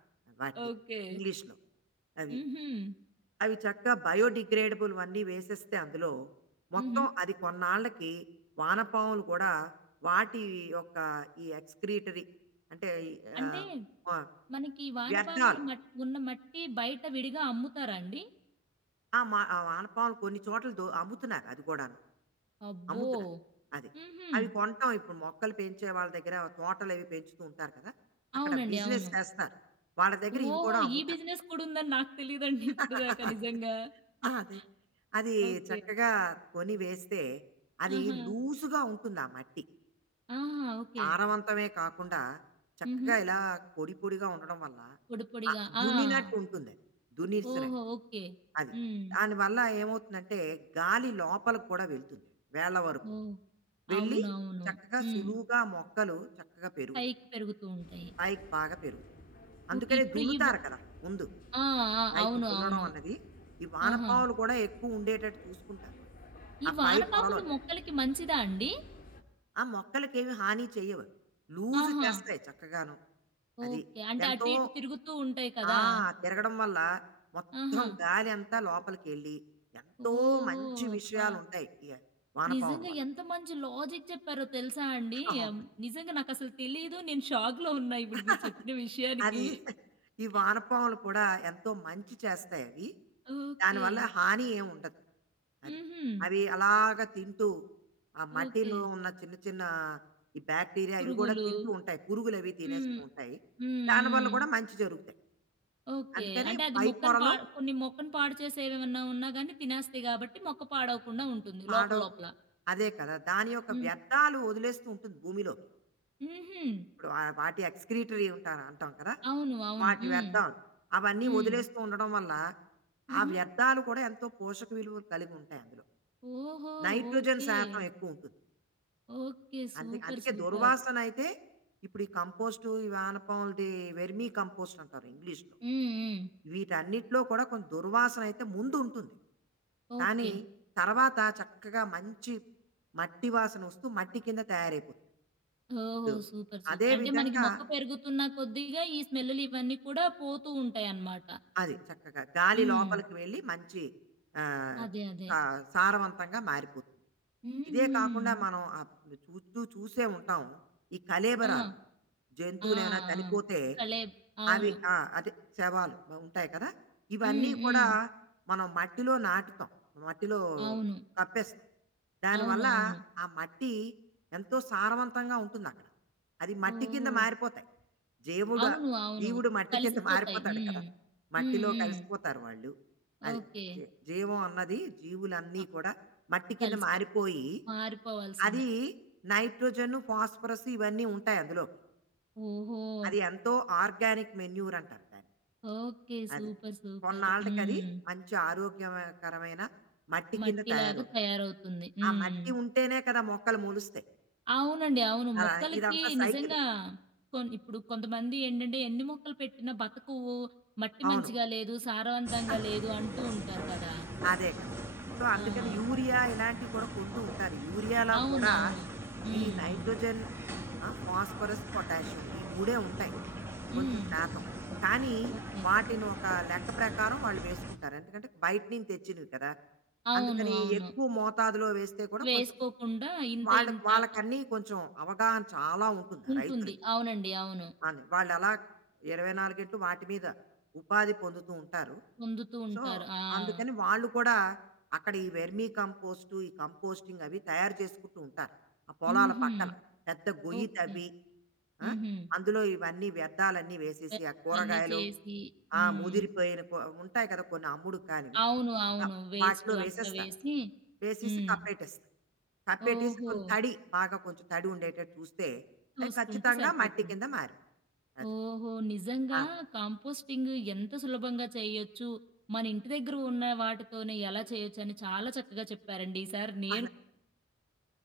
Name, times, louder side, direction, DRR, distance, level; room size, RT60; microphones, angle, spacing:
voice 1, 0.5-1.2 2.3-2.9 6.8-7.1 13.3-13.9 14.5-18.3 22.6-23.4 23.9-24.5 28.3-29.2 30.3-33.9 34.5-34.6 35.4-35.8 37.9-38.4 40.3-41.1 42.8-43.2 45.1-46.3 47.4-48.3 48.7-49.2 53.0-53.4 53.9-55.4 56.9-58.1 59.7-60.5 61.5-62.9 63.8-64.2 66.6-68.8 71.7-72.2 73.6-76.1 77.5-78.0 80.0-81.4 82.5-89.6 93.3-94.1 95.6-96.3 98.3-98.9 101.0-101.7 102.7-103.0 103.6-104.5 105.9-112.3 113.7-113.9 116.2-116.9 119.2-120.4 121.2-121.6 123.1-123.4 126.2-127.8 129.1-130.7 135.6-136.3 139.9-140.4 145.7-151.4 152.5-153.0 154.8-155.4 157.4-158.5 161.4-161.7 162.6-163.4 163.8-164.1 164.4-164.8 167.2-168.0 170.6-171.0 172.3-173.0 176.7-177.3 178.6-179.4 179.7-180.9 181.4-182.1 183.2-183.8 186.6-186.8 187.7-188.6 192.4-193.1 195.6-198.0 200.3-202.5 204.5-207.0 207.3-210.5 210.8-214.1 215.3-215.9 218.1-218.9 219.2-219.9 223.7-224.2 225.3-225.7 230.0-230.9 232.2-234.0 236.3-237.7 242.2-243.6 249.1-249.7 250.5-251.0 251.8-252.3 254.1-254.2 254.5-256.2 258.3-260.7 261.2-261.7 262.8-263.6 266.0-267.1 268.2-272.2 272.5-276.9, right 2 dB, 30° right, 9 dB, 0.9 m, -35 dB
voice 2, 1.1-1.4 2.2-2.4 3.4-6.3 6.7-8.2 8.6-9.7 10.0-12.2 12.7-13.7 14.1-14.3 15.1-15.6 19.1-22.0 22.9-23.1 23.7-23.9 24.3-27.9 28.5-29.5 30.0-31.0 32.8-33.3 34.2-34.6 35.1-37.4 37.8-39.4 41.0-42.4 43.1-45.0 45.5-46.7 47.2-47.7 48.5-48.7 49.1-52.2 52.5-53.0 53.9-54.3 54.6-56.3 56.6-57.0 58.2-59.0 59.7-60.8 61.0-61.3 62.1-63.2 63.6-65.9 66.6-67.4 69.6-71.1 71.5-73.0 73.6-73.8 74.2-74.7 75.6-77.0 77.3-77.4 77.7-79.4 80.0-82.0 82.3-82.8 85.3-85.5 88.1-88.4 89.2-89.6 90.2-92.9 93.6-94.8 95.6-95.7 96.2-97.6 98.1-100.0 100.5-103.4 103.9-105.0 106.1-107.4 111.7-112.0 112.7-115.6 117.0-119.2 119.8-120.5 120.9-122.5 123.1-125.8 126.8-128.2 129.8-131.4 131.9-135.4 136.4-139.1 140.0-140.4 140.8-142.4 142.9-144.8 146.1-146.2 146.6-147.6 151.6-151.8 152.1-153.9 154.3-154.9 155.3-156.7 157.7-160.6 160.9-161.7 162.4-163.8 164.5-165.3 165.6-166.7 167.1-168.1 168.5-169.7 170.0-170.8 171.2-171.5 172.2-173.9 174.3-175.7 176.4-177.5 178.2-178.8 179.2-180.8 181.3-182.7 183.2-183.4 183.8-186.0 186.3-187.6 188.4-188.9 189.2-191.7 193.0-194.8 195.1-195.2 196.3-196.5 197.0-199.7 200.1-201.1 202.0-204.0 205.4-206.5 211.0-211.3 212.5-212.6 214.2-214.7 215.2-218.7 219.3-220.3 220.8-223.1 223.8-224.4 224.8-225.3 225.6-229.5 230.1-232.4 233.4-236.7 237.8-238.6 239.0-240.3 240.9-242.0 242.7-243.0 243.3-244.6 244.9-247.9 248.2-248.5 249.0-249.7 250.1-251.1 251.8-251.9 252.3-255.0 255.7-258.4 259.0-259.1 259.4-260.3 261.0-261.8 262.7-265.6 266.0-267.5 268.2-268.3 269.3-269.5 276.7-276.9, right 5 dB, 80° right, 13 dB, 1.1 m, -32 dB
sound 1, 57.8-69.2, left 1 dB, 45° left, 2.0 m, -53 dB
sound 2, 212.3-227.8, right 1 dB, 15° right, 1.6 m, -41 dB
22.0 x 20.5 x 9.7 m, 0.70 s
head